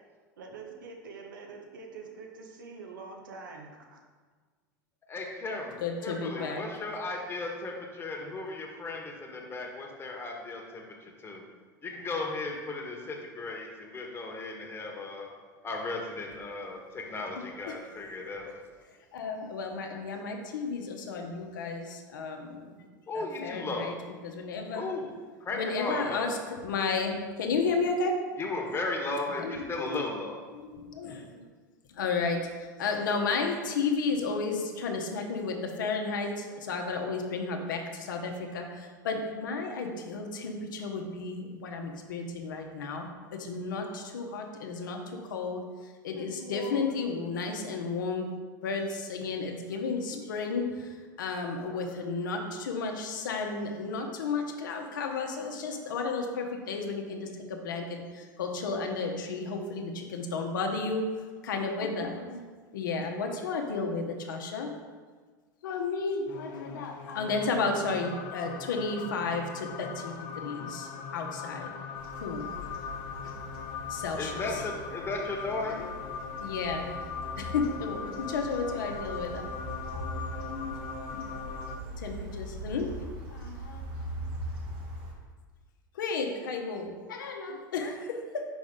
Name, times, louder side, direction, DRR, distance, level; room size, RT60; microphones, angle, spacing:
voice 1, 0.4-4.0 6.3-6.7 29.5-30.0, right 4 dB, 80° right, 2 dB, 1.0 m, -45 dB
voice 2, 5.1-5.7 6.0-11.4 11.8-15.3 15.6-18.5 23.1-23.9 24.7-25.1 25.4-26.2 28.4-30.3 74.2-75.8, left 2 dB, 20° left, 0 dB, 1.2 m, -35 dB
voice 3, 5.8-6.6 17.3-17.8 19.1-22.8 23.1-23.9 24.2-24.8 25.5-28.2 29.4-29.6 29.9-30.0 30.5-31.4 32.0-45.6 46.0-48.3 48.6-61.1 61.4-62.4 62.7-64.7 65.6-71.7 72.1-72.4 73.9-74.6 75.6-75.9 76.4-76.9 77.4-79.5 79.9-81.4 81.9-82.9 83.3-84.1 85.9-88.4, left 4 dB, 75° left, 3 dB, 0.9 m, -33 dB
sound 1, 66.3-81.8, left 6 dB, 55° left, 0.7 m, -40 dB
sound 2, 71.9-85.1, right 1 dB, 55° right, 1.2 m, -41 dB
5.2 x 5.0 x 3.7 m, 1.4 s
hypercardioid pair, 95°, 11 cm